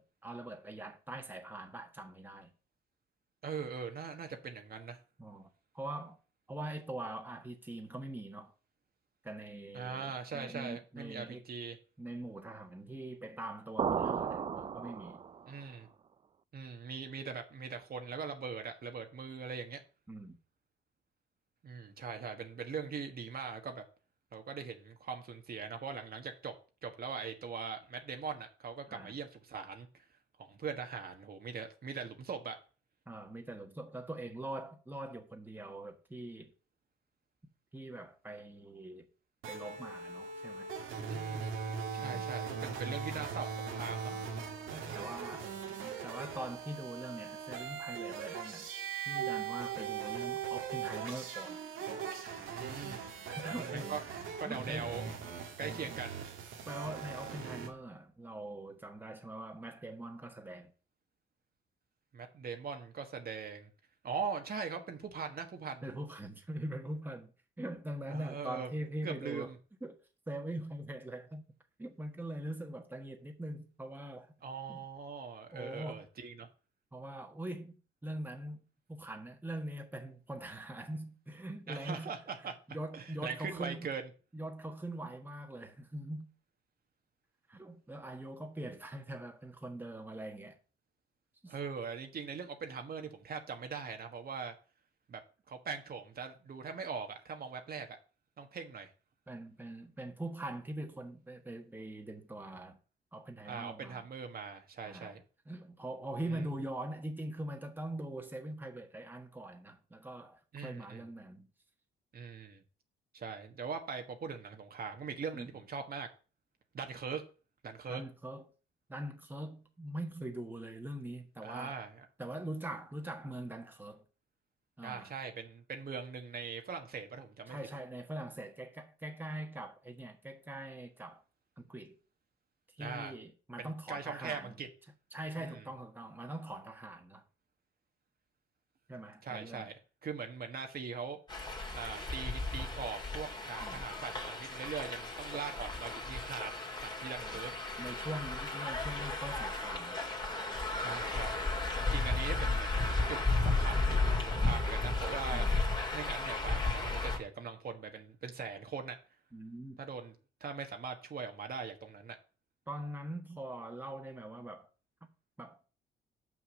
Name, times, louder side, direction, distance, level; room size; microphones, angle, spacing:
voice 1, 0.0-2.5 5.2-5.5 5.7-6.2 6.5-8.5 9.2-11.4 12.0-15.2 20.1-20.4 28.9-29.1 33.1-36.5 37.7-39.1 39.5-40.7 42.0-42.3 44.0-44.2 44.9-45.5 46.0-48.7 49.0-51.6 53.3-54.1 54.4-54.9 56.7-60.7 65.8-67.3 67.6-69.5 69.8-70.0 70.3-71.5 71.8-74.3 74.7-74.8 75.5-76.1 76.9-78.6 78.9-82.1 82.7-83.9 84.3-86.3 87.5-90.6 91.4-91.6 99.3-102.8 103.1-104.1 104.8-105.2 105.5-111.5 115.3-115.5 117.9-118.5 118.9-121.8 122.2-124.0 124.8-125.1 127.5-131.2 131.6-131.9 132.7-134.5 135.1-137.2 138.9-139.7 143.6-143.9 147.2-147.4 147.8-150.4 155.3-155.5 159.3-159.8 162.7-164.7 165.4-165.6, right 1 dB, 10° right, 1.5 m, -43 dB
voice 2, 3.4-5.0 9.7-11.8 15.5-15.9 16.5-19.8 21.6-23.8 24.3-26.5 26.8-30.0 30.4-32.6 41.1-41.5 41.9-44.1 44.7-45.1 52.5-53.0 53.4-54.0 54.4-55.0 55.6-56.2 62.1-63.7 64.0-65.9 68.1-68.7 69.0-69.5 74.4-76.5 81.7-82.6 82.9-84.0 91.5-94.5 95.1-95.2 95.5-98.0 98.4-98.9 103.4-105.2 106.3-106.4 110.5-111.0 112.1-112.6 113.1-116.1 116.7-117.2 117.6-118.0 121.4-122.0 124.8-127.6 132.8-133.1 133.6-134.7 135.4-135.6 139.2-139.7 140.0-141.2 141.7-146.5 146.8-147.5 150.8-151.5 151.9-155.5 155.9-159.0 159.8-160.1 160.4-162.2, right 5 dB, 50° right, 1.4 m, -41 dB
sound 1, 13.8-15.5, right 7 dB, 30° right, 0.3 m, -34 dB
sound 2, 39.4-57.7, right 7 dB, 90° right, 1.8 m, -40 dB
sound 3, 141.3-157.2, left 2 dB, 20° left, 2.2 m, -34 dB
6.1 x 6.1 x 6.4 m
cardioid pair, 90°, 20 cm